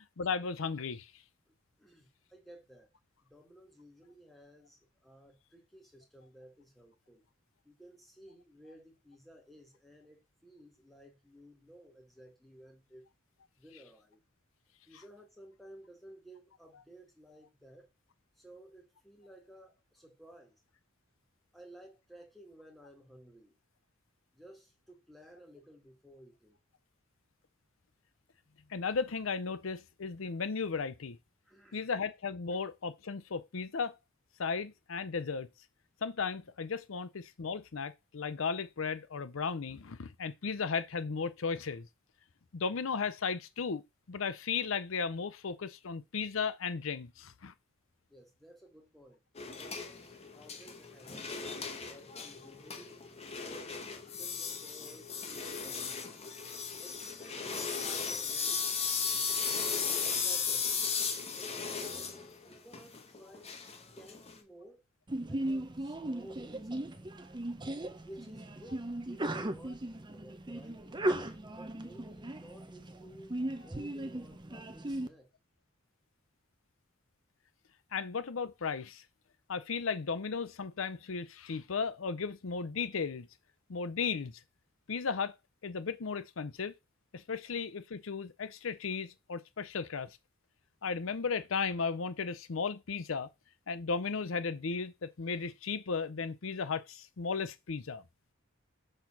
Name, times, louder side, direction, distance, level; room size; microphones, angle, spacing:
voice 1, 0.2-1.1 28.7-31.2 31.7-34.0 34.4-35.5 36.0-41.9 42.5-43.8 44.1-47.5 51.2-51.3 77.9-79.0 79.5-83.3 83.7-84.3 84.9-85.3 85.6-86.7 87.1-90.1 90.8-93.3 93.7-98.0, left 5 dB, 80° left, 0.6 m, -35 dB
voice 2, 1.5-2.9 3.2-7.2 7.6-13.1 13.6-14.2 14.9-17.9 18.4-20.6 21.5-23.6 24.3-26.6 31.4-31.9 48.1-49.2 49.5-53.0 53.4-56.2 56.8-58.7 59.6-60.9 61.3-63.5 63.9-64.8 65.2-67.2 68.0-71.0 71.5-73.4 73.6-75.3, right 1 dB, ahead, 2.2 m, -55 dB
sound 1, 49.3-64.4, left 5 dB, 30° left, 1.2 m, -36 dB
Sneeze, 65.1-75.1, right 1 dB, 25° right, 0.8 m, -37 dB
6.6 x 4.0 x 5.8 m
head